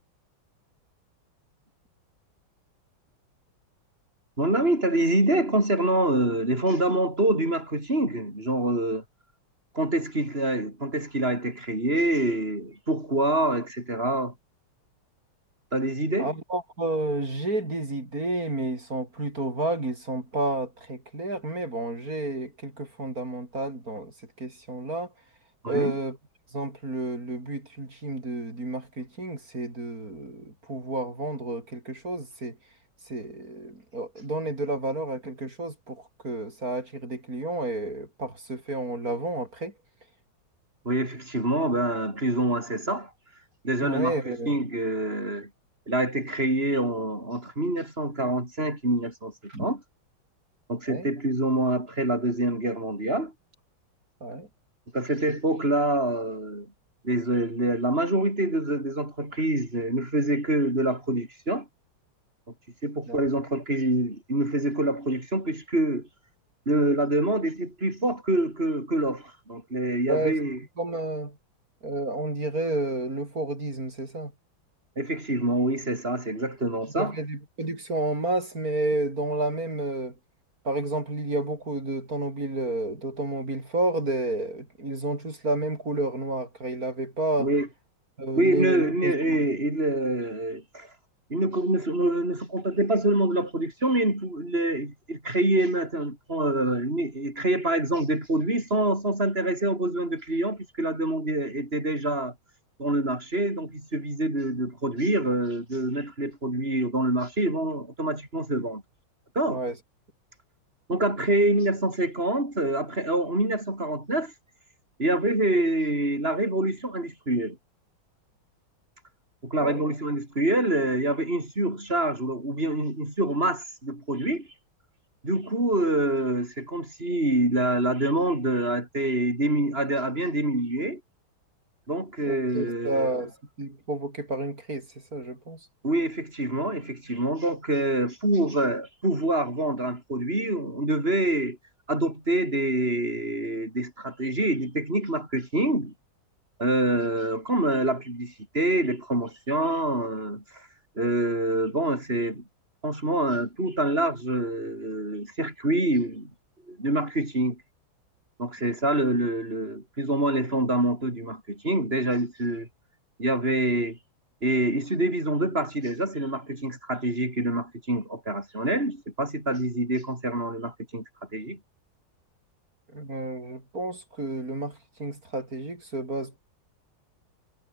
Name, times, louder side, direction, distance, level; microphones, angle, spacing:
voice 1, 4.4-9.0 9.7-14.3 15.7-16.3 25.6-25.9 40.8-43.1 43.6-45.5 45.9-49.3 49.6-49.8 50.7-53.3 54.9-56.7 57.0-61.7 62.8-66.1 66.7-70.6 75.0-77.1 87.4-87.7 88.4-90.9 91.3-102.3 102.8-108.8 109.3-109.6 110.9-114.3 115.0-117.6 119.4-124.5 125.2-131.0 131.9-133.1 135.8-141.6 141.9-145.9 146.6-150.7 151.0-152.4 152.8-156.3 156.7-157.6 158.4-162.7 163.2-164.0 164.4-171.0 171.3-171.6, right 1 dB, 25° right, 8.2 m, -26 dB
voice 2, 16.2-25.1 25.7-26.2 26.5-32.6 33.0-39.7 43.8-44.6 49.5-49.7 50.9-51.1 54.2-54.5 63.1-63.2 70.1-70.4 70.8-71.4 71.8-74.3 77.0-80.2 80.6-87.5 88.2-89.5 109.5-109.8 119.6-119.9 132.3-133.3 133.6-135.6 172.9-176.4, right 2 dB, 45° right, 6.1 m, -31 dB
omnidirectional pair, 2.2 m